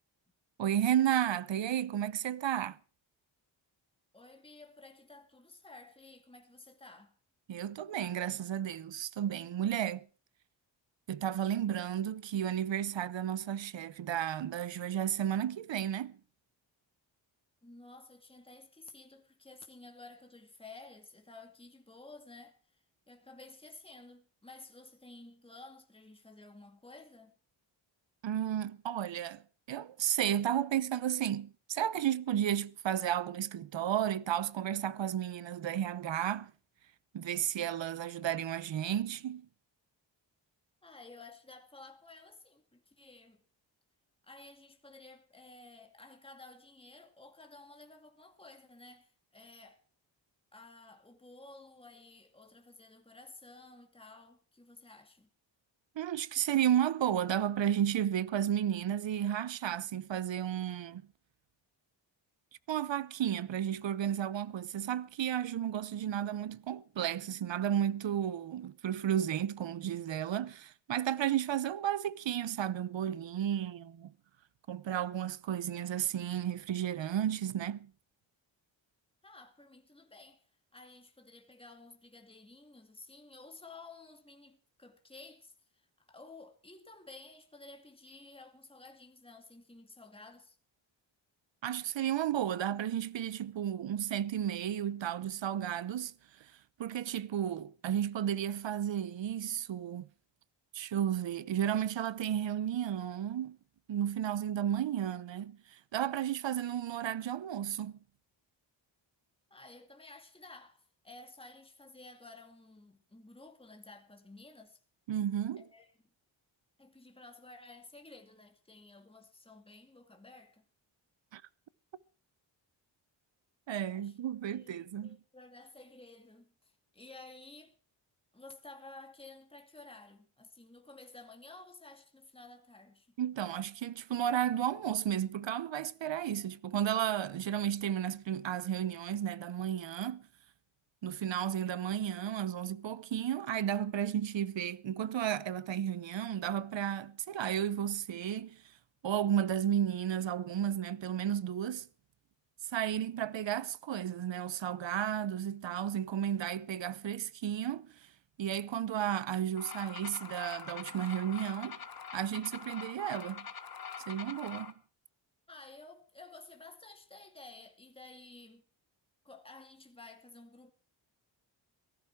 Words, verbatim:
Oi, Renata, e aí, como é que você tá? Oi, Bia, por aqui tá tudo certo. E aí, como é que você tá? Eu tô bem, graças a Deus, tô bem. Mulher, eu tava lembrando que o aniversário da nossa chefe, da, da Ju, é já é semana que vem, né? Nossa, eu tinha até esquecido, porque assim, agora que eu tô de férias, eu tava aqui de boas, né? E acabei esquecendo. Mas você tem planos pra gente fazer alguma coisa? Hum, olha, eu não sei, eu tava pensando assim, será que a gente podia, tipo, fazer algo no escritório e tal, se conversar com as meninas do R H, ver se elas ajudariam a gente? Ah, eu acho que dá pra falar com ela sim, porque aí a gente poderia é, arrecadar o dinheiro ou cada uma levava alguma coisa, né? É, a, o bolo, aí outra fazia a decoração e tal. O que você acha? Hum, acho que seria uma boa, dava pra gente ver com as meninas e rachar, assim, fazer um. Tipo uma vaquinha pra gente organizar alguma coisa. Você sabe que a Ju não gosta de nada muito complexo, assim, nada muito frufruzento, como diz ela. Mas dá pra gente fazer um basiquinho, sabe? Um bolinho, comprar algumas coisinhas assim, refrigerantes, né? Ah, por mim tudo bem. Aí a gente poderia pegar uns brigadeirinhos, assim, ou só uns mini cupcakes. Ou, e também a gente poderia pedir alguns salgadinhos, né? Uns centrinhos de salgados. Acho que seria uma boa. Dá pra gente pedir, tipo, um cento e meio e tal de salgados. Porque, tipo, a gente poderia fazer isso. Deixa eu ver. Geralmente ela tem reunião no finalzinho da manhã, né? Dava pra gente fazer no, no horário de almoço. Ah, eu também acho que dá. É só a gente fazer agora um, um grupo no WhatsApp com as meninas Uhum. e pedir para elas guardarem segredo, né? Que tem algumas que são bem boca aberta. É, Acho com que certeza. tem que guardar segredo. E aí, você estava querendo para que horário? Assim, no começo da manhã ou você acha que no final da tarde? Então, acho que, tipo, no horário do almoço mesmo, porque ela não vai esperar isso. Tipo, quando ela geralmente termina as, prim- as reuniões, né, da manhã, no finalzinho da manhã, às onze e pouquinho, aí dava pra gente ver, enquanto a- ela tá em reunião, dava pra, sei lá, eu e você, ou alguma das meninas, algumas, né, pelo menos duas, saírem pra pegar as coisas, né, os salgados e tal, encomendar e pegar fresquinho. E aí, quando a, a Ju saísse da, da última reunião, a gente surpreenderia ela. Seria uma boa. Ah, eu, eu gostei bastante da ideia. E daí co- a gente vai fazer um grupo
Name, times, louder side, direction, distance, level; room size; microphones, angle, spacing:
voice 1, 0.6-2.8 7.5-10.1 11.1-16.2 28.2-29.4 29.7-36.5 37.1-39.5 56.0-61.0 62.7-74.1 74.7-77.9 91.6-96.1 96.8-100.1 100.7-103.6 103.9-108.0 115.1-115.6 121.3-121.4 123.7-125.2 133.2-140.2 141.0-148.6 149.0-151.9 152.7-157.9 158.4-161.8 162.1-163.5 164.1-164.7, right 10 dB, 70° right, 0.9 m, -33 dB
voice 2, 4.1-7.2 17.6-27.3 40.8-43.4 44.2-49.8 50.5-55.3 79.2-90.6 109.5-114.8 115.6-116.1 116.8-120.7 123.9-124.2 124.5-124.7 125.0-127.7 128.3-133.2 165.5-168.6 169.2-170.7, left 2 dB, 10° left, 2.3 m, -53 dB
sound 1, 159.6-164.7, left 6 dB, 50° left, 1.6 m, -45 dB
18.0 x 14.5 x 4.7 m
cardioid pair, 90°, 47 cm